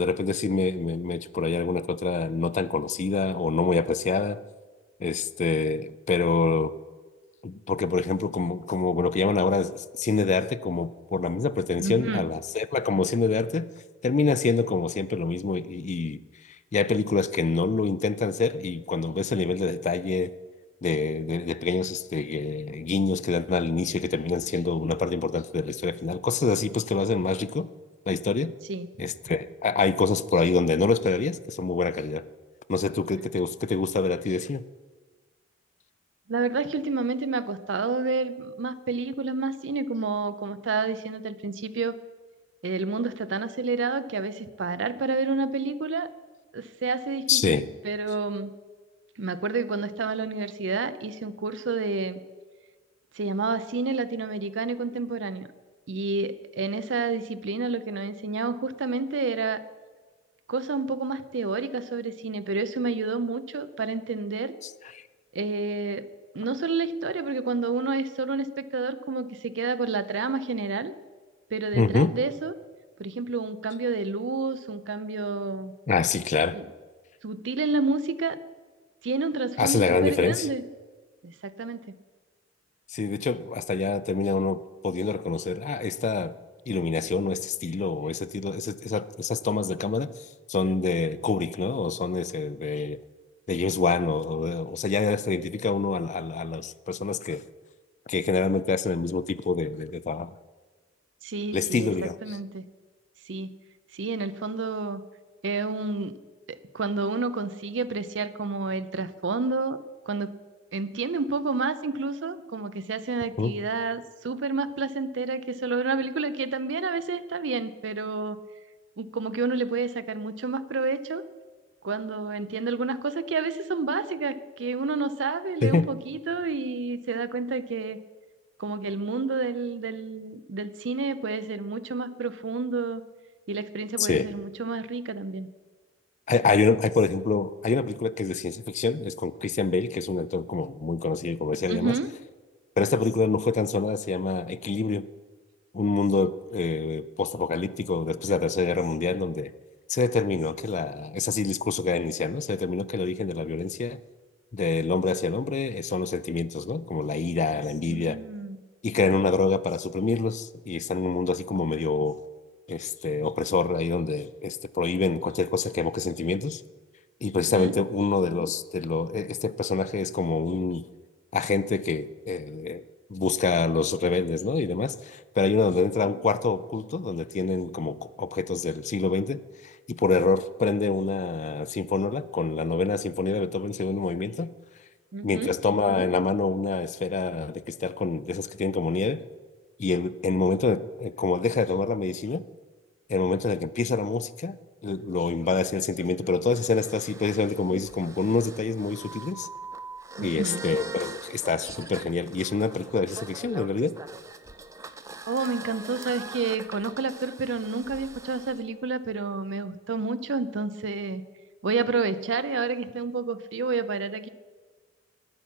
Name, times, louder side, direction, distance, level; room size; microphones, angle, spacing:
voice 1, 0.0-4.4 5.0-6.8 7.4-13.7 14.0-16.2 16.7-20.3 20.8-27.7 28.1-28.5 29.0-32.3 32.7-34.6 47.3-47.7 71.7-72.1 75.9-76.6 79.6-80.5 82.9-86.4 86.7-90.1 90.5-93.0 93.5-97.4 98.1-100.3 101.5-102.1 113.4-113.5 125.6-125.9 134.0-134.3 136.3-141.9 142.8-145.1 145.7-149.5 149.9-154.0 154.5-158.2 158.8-162.2 162.7-166.6 167.2-170.9 171.3-172.8 173.1-184.5 185.2-189.2 189.8-192.4 193.1-194.6 194.8-199.5 200.2-204.0, left 4 dB, 40° left, 0.4 m, -26 dB
voice 2, 11.8-12.3 28.7-28.9 33.3-33.5 36.3-42.0 42.6-46.1 46.5-48.5 49.2-52.2 53.1-55.5 55.9-59.6 60.5-64.5 65.3-66.1 66.3-70.9 71.5-72.5 73.0-75.7 76.5-76.6 77.2-78.4 79.0-80.6 81.2-81.8 101.2-102.6 103.3-103.5 103.9-105.0 105.4-106.2 106.5-109.8 110.1-110.4 110.7-118.4 119.0-121.2 121.8-128.0 128.6-133.0 133.5-135.5 141.7-142.1 157.9-158.6 167.5-167.7 185.1-185.5 200.2-200.6 205.3-211.2 211.6-214.3, right 4 dB, 75° right, 0.6 m, -29 dB
sound 1, 194.9-208.6, right 3 dB, 15° right, 0.5 m, -43 dB
10.0 x 8.8 x 7.1 m
head